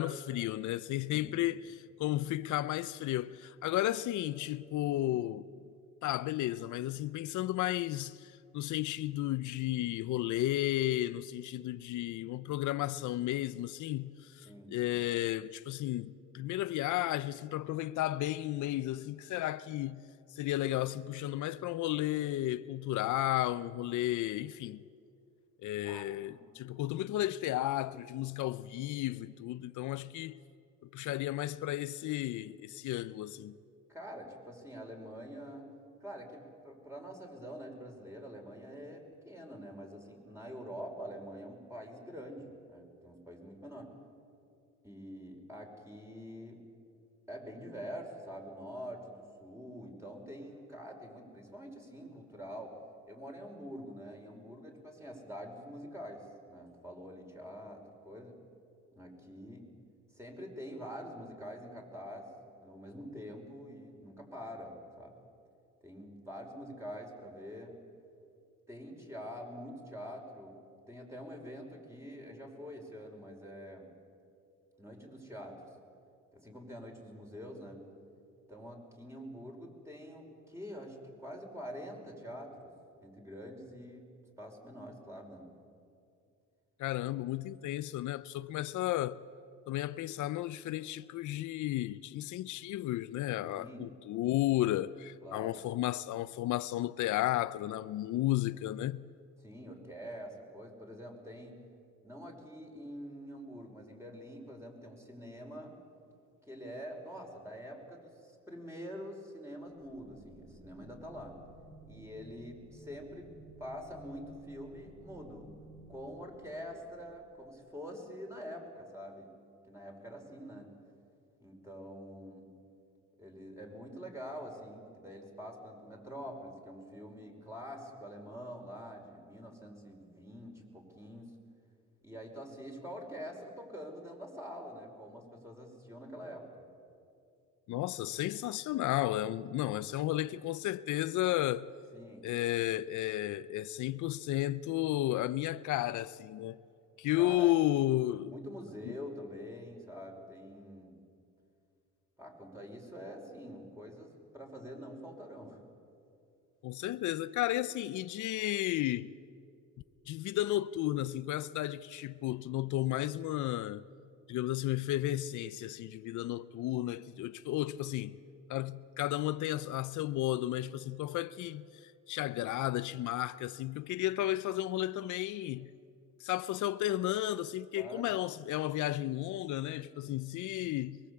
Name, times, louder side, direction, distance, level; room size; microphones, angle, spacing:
voice 1, 0.0-5.5 6.0-20.0 20.3-24.8 25.6-30.4 30.8-33.6 86.8-89.2 89.7-99.0 137.7-141.7 142.2-146.6 147.0-148.3 148.8-148.9 156.6-159.1 160.1-163.8 164.3-168.2 168.5-175.7 176.2-181.0, left 14 dB, 75° left, 0.6 m, -33 dB
voice 2, 25.8-26.4 33.9-35.7 36.0-43.9 44.8-46.6 47.3-52.7 53.0-58.4 59.0-59.7 60.1-65.1 65.8-67.7 68.7-70.6 70.9-73.9 74.8-75.6 76.3-77.8 78.5-82.7 83.0-84.1 84.4-85.5 93.4-93.9 95.2-95.6 99.4-101.6 102.0-105.8 106.5-111.4 111.9-113.3 113.6-115.5 115.9-119.3 119.7-120.7 121.4-122.5 123.2-131.3 132.0-136.7 141.9-142.3 147.2-147.5 148.3-151.0 152.2-155.6 177.7-178.1, equal, 10° right, 5.4 m, -46 dB
sound 1, 109.6-117.9, right 1 dB, 70° right, 5.5 m, -55 dB
23.5 x 22.0 x 8.5 m
cardioid pair, 90°, 30 cm